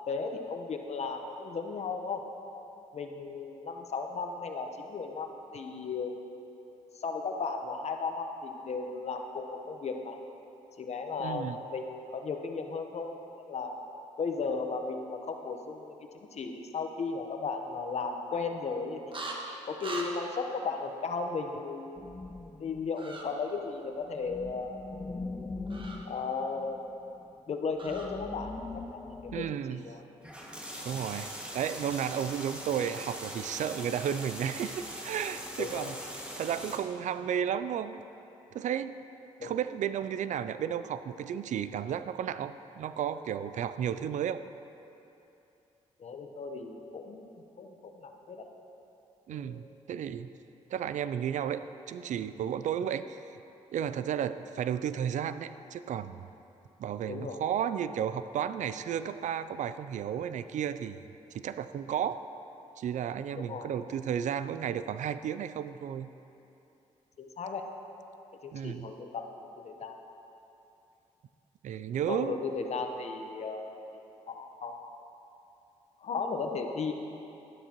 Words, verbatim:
tế thì công việc làm không giống nhau đúng không? Mình năm sáu năm hay là chín mười năm thì so với các bạn mà hai ba năm thì đều làm cùng một công việc mà, chỉ cái là ừ. mình có nhiều kinh nghiệm hơn thôi. Nên là bây giờ mà mình mà không bổ sung những cái chứng chỉ sau khi mà các bạn mà làm quen rồi thì có khi năng suất các bạn còn cao hơn mình, thì liệu mình có lấy cái gì để có thể uh, được lợi thế cho các bạn những cái ừ. chứng chỉ đó. Đúng rồi đấy, nôm na ông cũng giống tôi, học là vì sợ người ta hơn mình đấy. Thế còn thật ra cũng không ham mê lắm đúng không? Tôi thấy không biết bên ông như thế nào nhỉ? Bên ông học một cái chứng chỉ cảm giác nó có nặng không? Nó có kiểu phải học nhiều thứ mới không? Đấy, tôi thì cũng cũng cũng nặng thế đấy. Ừ, thế thì chắc là anh em mình như nhau đấy. Chứng chỉ của bọn tôi cũng vậy. Nhưng mà thật ra là phải đầu tư thời gian đấy, chứ còn bảo vệ nó khó như kiểu học toán ngày xưa cấp ba có bài không hiểu cái này kia thì thì chắc là không có. Chỉ là anh em mình có đầu tư thời gian mỗi ngày được khoảng hai tiếng hay không thôi. Chính xác đấy. Cái chứng chỉ ừ. học tập thời gian. Để nhớ đầu tư thời gian thì uh, khó khó khó mà có thể thi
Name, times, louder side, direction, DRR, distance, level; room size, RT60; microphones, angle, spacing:
voice 1, 0.1-2.2 2.9-6.4 6.9-10.2 10.8-13.8 14.2-19.3 19.7-22.0 22.6-24.9 26.1-26.8 27.5-28.5 28.9-29.4 29.7-30.0 35.6-36.0 39.4-39.5 46.0-47.3 47.6-48.4 49.3-49.7 57.1-57.4 63.4-63.7 67.2-67.7 68.4-70.0 72.1-73.7 74.3-74.9 76.0-76.9, left 4 dB, 55° left, 4 dB, 1.0 m, -35 dB
voice 2, 11.2-11.6 29.3-29.8 30.8-36.0 36.4-38.0 38.5-39.0 39.4-44.4 49.3-50.3 50.7-51.6 51.9-53.4 53.7-56.2 56.8-61.0 61.3-62.2 62.8-66.1 68.5-68.9 71.6-72.3, right 9 dB, 65° right, 13 dB, 0.4 m, -33 dB
sound 1, 19.1-19.4 19.8-20.1 22.9-23.2 25.7-26.0 27.8-28.1, right 2 dB, 40° right, 1.4 m, -39 dB
sound 2, 22.0-22.9 24.0-29.9, left 3 dB, 15° left, 0.4 m, -42 dB
turning on tub, 30.2-36.8, equal, 10° right, 1.5 m, -41 dB
12.0 x 11.0 x 3.0 m, 2.9 s
cardioid pair, 65°, 13 cm